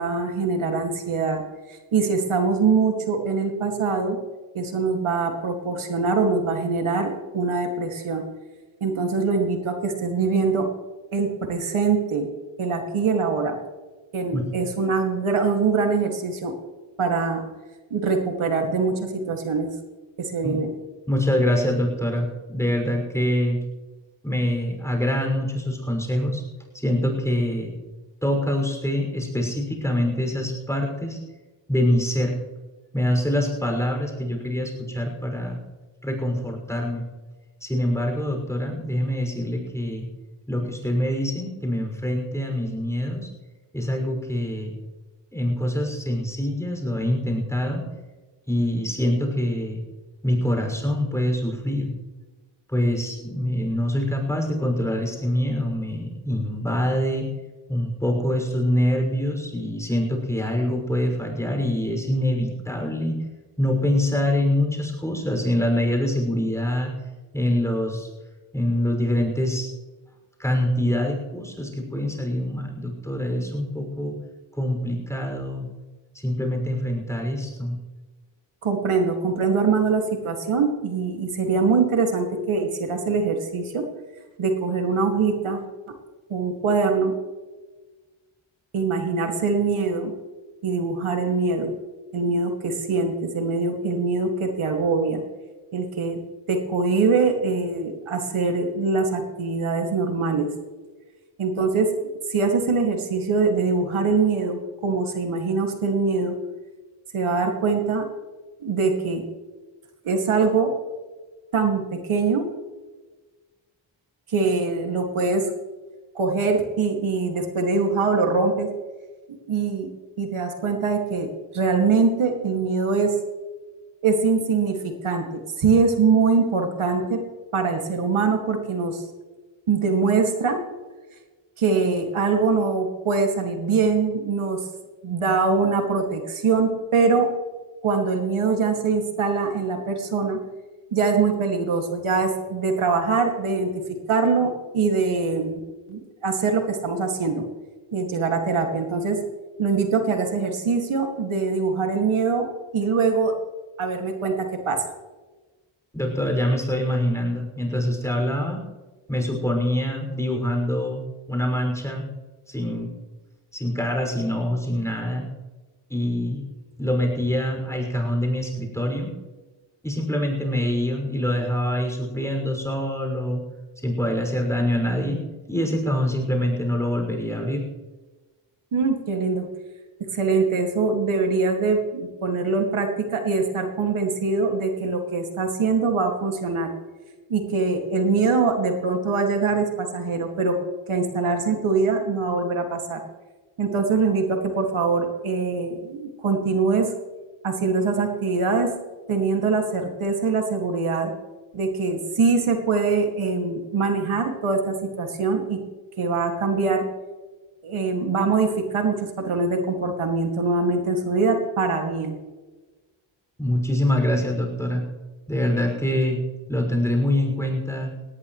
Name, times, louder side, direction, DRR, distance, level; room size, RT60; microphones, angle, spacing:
voice 1, 0.0-1.4 1.7-4.2 4.5-8.2 8.8-10.7 11.1-12.3 12.6-13.6 14.1-16.5 17.0-17.4 17.9-19.7 20.2-20.7 78.6-83.8 84.4-85.6 86.3-87.1 88.7-90.1 90.6-91.7 92.1-95.2 95.7-96.2 96.5-100.5 101.4-101.9 102.3-106.4 107.1-108.1 108.6-109.2 110.0-110.7 111.5-112.4 114.3-115.5 116.1-118.7 119.3-119.9 120.2-123.2 124.0-125.2 125.6-127.2 127.5-129.0 129.7-130.6 131.6-134.6 135.0-137.3 137.8-140.4 140.9-143.7 144.1-145.6 145.9-147.4 147.9-149.2 149.6-152.5 152.7-153.3 153.8-154.8 178.7-179.5 180.1-186.7 187.3-190.5 190.9-193.0 193.6-196.9 197.4-198.7 199.1-201.1 201.5-205.6 206.0-206.8 207.6-212.1, right 4 dB, 75° right, 3 dB, 2.4 m, -23 dB
voice 2, 21.1-23.6 24.2-26.4 26.7-27.7 28.2-31.2 31.7-32.4 32.9-35.6 36.0-37.0 37.6-40.1 40.5-43.3 43.7-44.7 45.3-47.8 48.5-49.8 50.2-51.9 52.7-57.3 57.7-63.2 63.6-66.9 67.3-68.1 68.5-69.7 70.4-74.2 74.6-75.7 76.2-77.8 155.9-158.6 159.1-162.1 162.5-162.9 163.5-165.3 165.9-166.4 166.8-169.2 169.8-173.4 173.8-175.2 175.5-177.6 213.4-214.8 215.3-216.2 216.5-217.9, left 1 dB, 5° left, 2 dB, 6.0 m, -25 dB
19.0 x 17.5 x 3.2 m, 1.3 s
cardioid pair, 80°, 50 cm